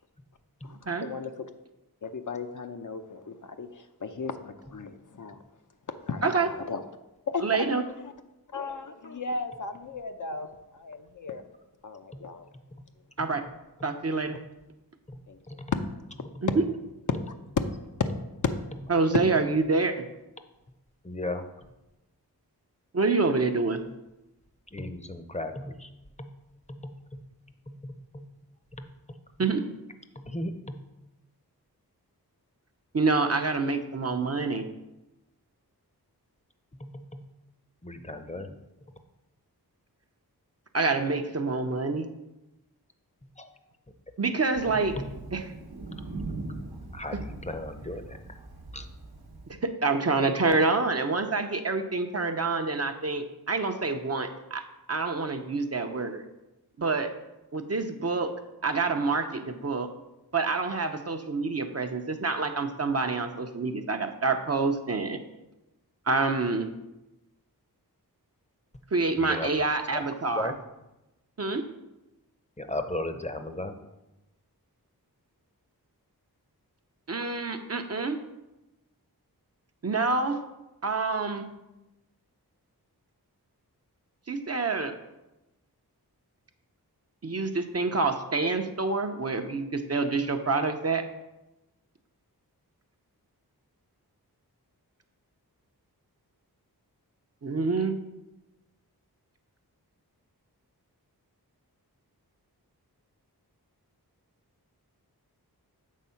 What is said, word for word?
Huh? The wonderful, everybody's trying to know everybody, but here's our clientele. Okay. Later. Uh, yes, I'm here though. I am here. All right, y'all. All right. Talk to you later. Thank you. Mm-hmm. Jose, are you there? Yeah. What are you over there doing? Eating some crackers. Mm-hmm. You know, I gotta make some more money. What you got done? I gotta make some more money. Because, like... How do you plan on doing that? I'm trying to turn on. And once I get everything turned on, then I think... I ain't gonna say once. I, I don't want to use that word. But with this book, I gotta market the book. But I don't have a social media presence. It's not like I'm somebody on social media. So I gotta start posting. Um... Create my A I avatar. Hmm? You upload it to Amazon? Mm, mm-mm. No. Um, she said use this thing called Stan Store where you can sell digital products at. Mm-hmm.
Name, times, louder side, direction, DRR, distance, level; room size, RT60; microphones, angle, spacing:
voice 1, 0.6-1.3 2.0-5.4 5.9-6.8 7.3-7.7 8.0-8.1 8.5-11.4 11.8-12.5 15.3-15.6 17.1-17.6 18.4-18.5, left 4 dB, 50° left, 7 dB, 0.6 m, -35 dB
voice 2, 7.4-7.8 13.2-13.4 13.8-14.4 18.9-20.0 22.9-23.8 29.4-29.6 32.9-34.7 40.7-42.1 44.2-44.9 45.3-45.5 49.6-54.6 54.9-56.2 56.8-57.1 57.5-58.3 58.6-59.9 60.3-65.2 66.1-66.7 68.9-70.5 71.4-71.6 77.1-78.2 79.8-80.4 80.8-81.5 84.3-84.9 87.2-91.0 97.4-97.9, right 3 dB, 40° right, 6 dB, 0.7 m, -27 dB
voice 3, 21.0-21.4 24.7-25.9 26.2-26.3 26.7-27.2 27.7-28.3 28.8-29.2 30.2-30.8 36.8-37.2 37.8-38.5 43.4-43.5 45.0-45.1 46.9-48.2 48.7-48.9 69.2-69.5 69.9-70.0 70.4-70.5 72.6-73.8, left 1 dB, 20° left, 7 dB, 0.7 m, -36 dB
Thunder, 44.5-49.6, right 2 dB, 70° right, 1.0 m, -40 dB
7.4 x 3.6 x 5.6 m, 0.97 s
cardioid pair, 50°, 39 cm